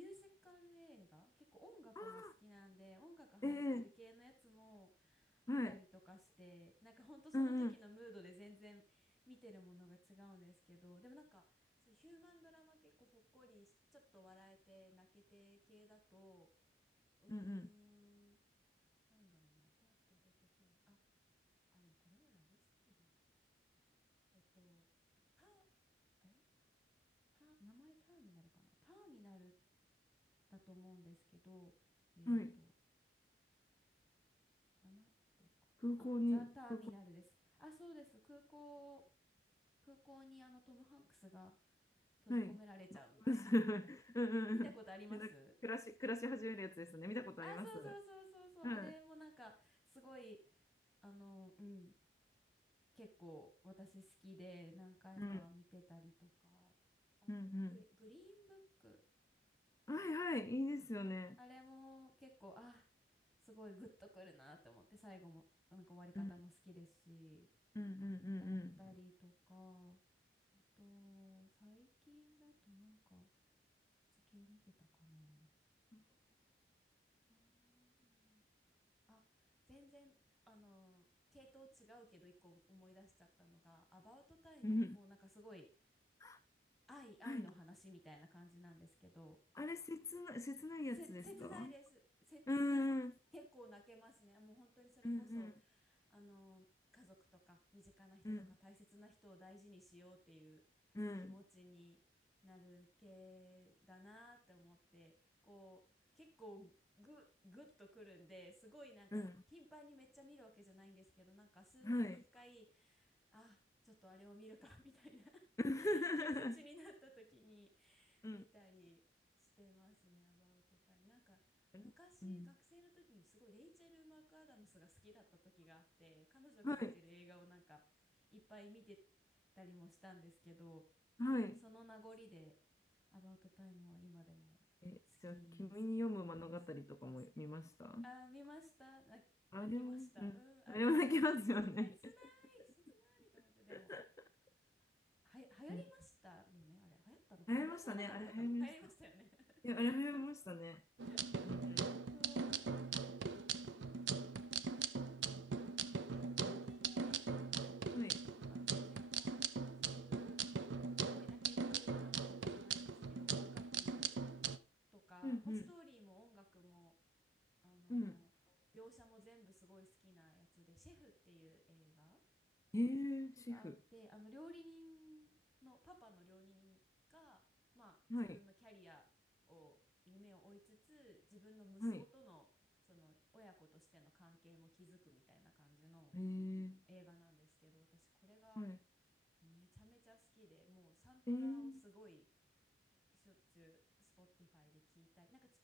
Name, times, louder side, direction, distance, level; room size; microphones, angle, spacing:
voice 1, 0.0-11.4 11.8-16.5 17.2-18.4 19.1-20.3 20.6-21.0 21.7-22.6 22.9-23.1 24.3-24.8 25.4-25.6 26.2-26.4 27.3-29.5 30.5-31.7 32.2-32.7 34.8-35.1 35.4-35.5 36.0-39.0 39.8-41.5 42.2-43.5 44.5-45.6 47.4-50.6 51.0-51.9 52.9-56.7 57.2-59.0 61.4-62.9 63.4-65.4 65.7-67.5 68.4-70.0 70.5-73.3 74.3-75.5 77.3-78.5 79.1-79.2 79.7-80.1 80.5-81.0 81.3-85.7 86.9-89.4 90.9-92.0 92.3-92.9 93.3-96.7 96.9-100.6 101.2-102.0 102.4-105.1 105.4-105.8 106.1-113.6 113.8-115.4 115.8-119.0 119.6-121.4 121.8-125.2 125.6-127.8 128.3-129.0 129.5-130.8 131.6-132.5 133.1-134.6 135.1-135.8 136.4-136.6 138.0-139.2 139.6-141.1 141.8-143.9 145.2-149.5 149.7-150.2 151.0-154.3 155.2-155.5 156.1-157.2 157.5-159.3 159.8-160.4 161.0-164.2 164.9-166.9 167.6-168.3 168.7-172.2 173.5-175.3 175.6-176.8 177.1-177.4 177.7-179.0 179.5-179.8 180.1-182.5 182.9-186.1 186.9-188.6 189.4-192.2 193.1-195.6, equal, ahead, 1.3 m, -60 dB
voice 2, 2.0-2.3 3.4-3.9 5.5-5.8 7.3-7.8 17.3-17.7 32.3-32.6 35.8-36.8 42.3-42.6 43.3-44.7 45.1-45.3 45.6-47.7 48.6-48.9 55.2-55.4 57.3-57.8 59.9-61.4 66.2-66.3 67.7-68.8 75.9-76.0 84.6-85.0 86.2-86.4 87.3-87.5 89.6-91.7 92.5-93.1 95.0-95.5 98.2-98.6 100.9-101.4 109.1-109.4 111.8-112.2 115.6-116.5 118.2-118.4 121.7-121.9 122.2-122.5 126.6-127.0 131.2-131.6 134.8-138.1 139.5-140.4 140.7-142.1 143.7-144.2 145.7-145.8 147.5-148.7 149.6-150.8 151.4-151.9 156.5-156.6 157.9-158.2 165.2-165.7 167.9-168.2 172.7-173.8 178.1-178.4 181.8-182.0 186.1-186.8 188.6-188.8 191.3-191.8, left 1 dB, 15° left, 0.4 m, -40 dB
drum orchestra, 151.0-164.6, right 5 dB, 80° right, 0.5 m, -41 dB
12.5 x 6.4 x 3.9 m
head